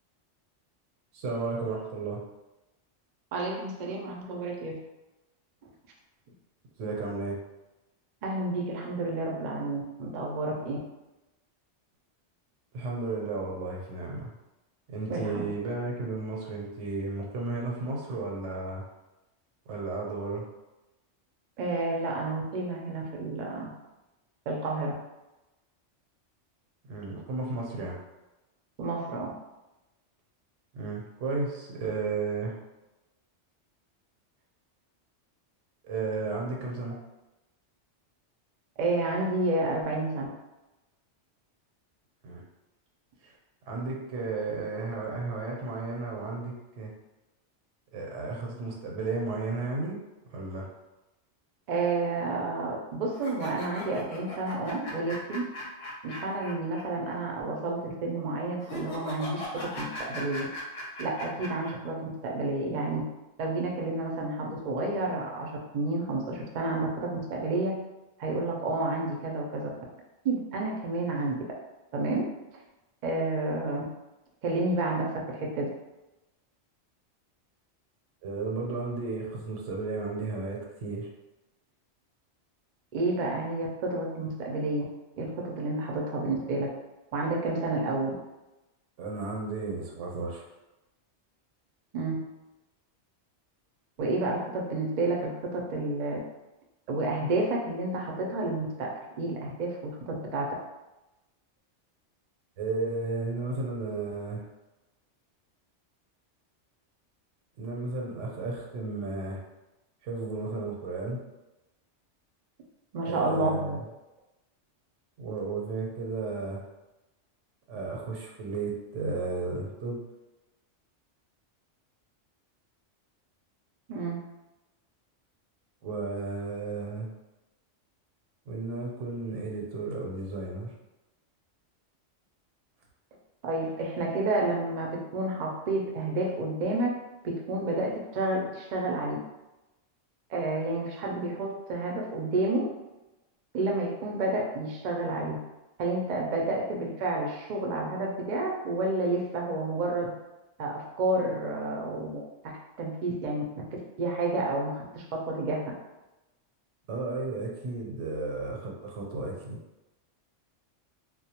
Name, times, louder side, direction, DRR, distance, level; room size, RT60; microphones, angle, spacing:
voice 1, 1.1-2.2 6.8-7.4 12.7-14.3 14.9-18.8 19.7-20.5 26.8-28.0 30.7-32.6 35.8-37.0 42.2-42.5 43.2-43.3 43.6-46.9 47.9-50.0 50.3-50.7 78.2-81.1 89.0-90.4 102.6-104.4 107.6-109.4 110.0-111.2 113.0-113.8 115.2-116.6 117.7-120.0 125.8-127.1 128.5-130.7 156.9-159.6, right 3 dB, 90° right, -1 dB, 1.0 m, -33 dB
voice 2, 3.3-4.7 8.2-10.8 15.1-15.5 21.6-23.7 24.5-24.9 28.8-29.3 38.8-40.3 51.7-55.4 56.0-60.5 61.0-63.0 63.4-67.8 68.2-69.7 70.2-71.5 71.9-72.3 73.0-73.8 74.4-75.7 82.9-84.8 85.2-86.7 87.1-88.1 91.9-92.2 94.0-96.2 96.9-100.5 112.9-113.5 123.9-124.2 133.4-136.9 137.2-139.2 140.3-142.7 143.5-145.4 145.8-150.1 150.6-152.2 152.8-153.7 154.0-155.6, right 2 dB, 60° right, -1 dB, 0.4 m, -30 dB
sound 1, 53.1-56.8 57.1-57.2 58.6-61.7, left 1 dB, 70° left, 0.8 m, -39 dB
2.2 x 2.1 x 2.8 m, 1.0 s
omnidirectional pair, 1.2 m